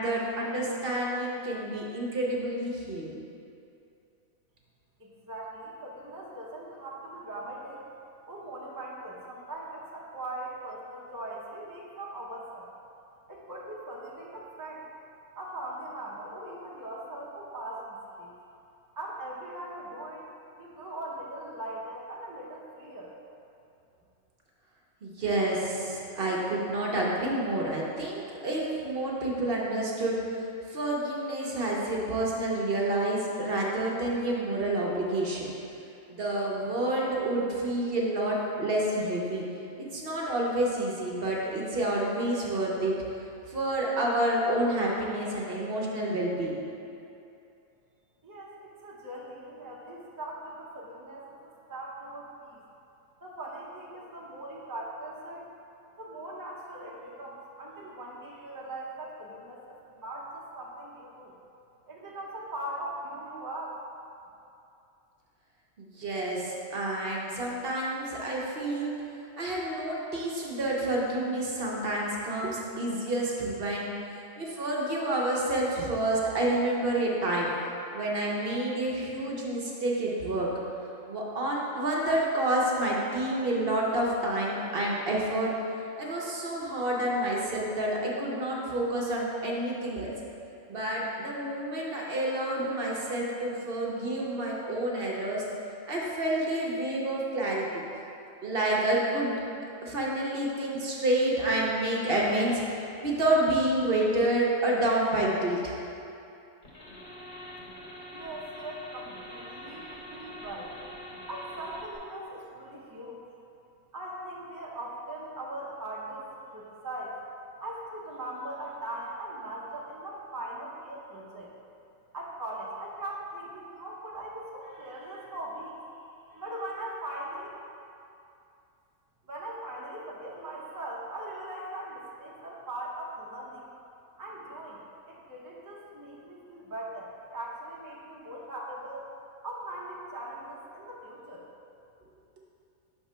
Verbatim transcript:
that understanding can be incredibly healing. Exactly. Forgiveness doesn't have to be dramatic or monumental. Sometimes it's a quiet personal choice we make from ourselves. It could be forgiving a friend, a family member, or even yourself for past mistakes. And every time you do it, you grow a little lighter and a little freer. Yes, I could not agree more. I think if more people understood forgiveness as a personal realize rather than a moral obligation, the world would feel a lot less heavy. It's not always easy, but it's always worth it for our own happiness and emotional well being. Yes, it's a journey. Every step toward forgiveness is a step toward peace. The funny thing is, the more you practice it, the more natural it becomes. Until one day you realize that forgiveness is not just something you do, it becomes a part of who you are. Yes, and sometimes I feel I have noticed that forgiveness sometimes comes easiest when we forgive ourselves first. I remember a time when I made a huge mistake at work, wa- on one that cost my team a lot of time and effort. I was so hard on myself that I could not focus on anything else. But the moment I allowed myself to forgive my own errors, I felt a wave of clarity. Like I could finally think straight and make amends without being weighted or down by guilt. Yes, you're completely right. And self-awareness is really huge. I think we are often our hardest to criticize. I still remember a time I messed up in my final year project at college. I kept thinking, how could I be so careless for weeks? But when I finally, when I finally forgave myself, I realized that mistakes are part of learning and growing. It didn't just make me feel better; it actually made me more capable of handling challenges in the future.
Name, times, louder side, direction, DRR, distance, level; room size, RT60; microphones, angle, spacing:
voice 1, 0.0-3.2 25.0-35.5 36.1-39.4 39.9-42.9 43.5-46.7 65.8-68.9 69.4-77.5 77.9-80.5 81.1-85.5 86.0-90.1 90.7-95.4 95.9-97.7 98.4-99.3 99.8-105.8, right 1 dB, 50° right, -3 dB, 0.8 m, -29 dB
voice 2, 5.0-7.8 8.3-12.7 13.3-14.9 15.4-18.3 19.0-20.3 20.6-23.2 48.2-52.6 53.2-55.5 56.0-61.3 61.9-63.8 108.1-110.7 111.3-113.2 113.9-117.2 117.6-121.5 122.1-125.8 126.3-127.5 129.3-133.7 134.2-134.8 135.1-139.1 139.4-141.5, right 1 dB, 25° right, -4 dB, 0.4 m, -40 dB
sound 1, 106.6-112.0, equal, 35° left, 1.3 m, -44 dB
6.1 x 3.6 x 5.5 m, 2.7 s
omnidirectional pair, 1.5 m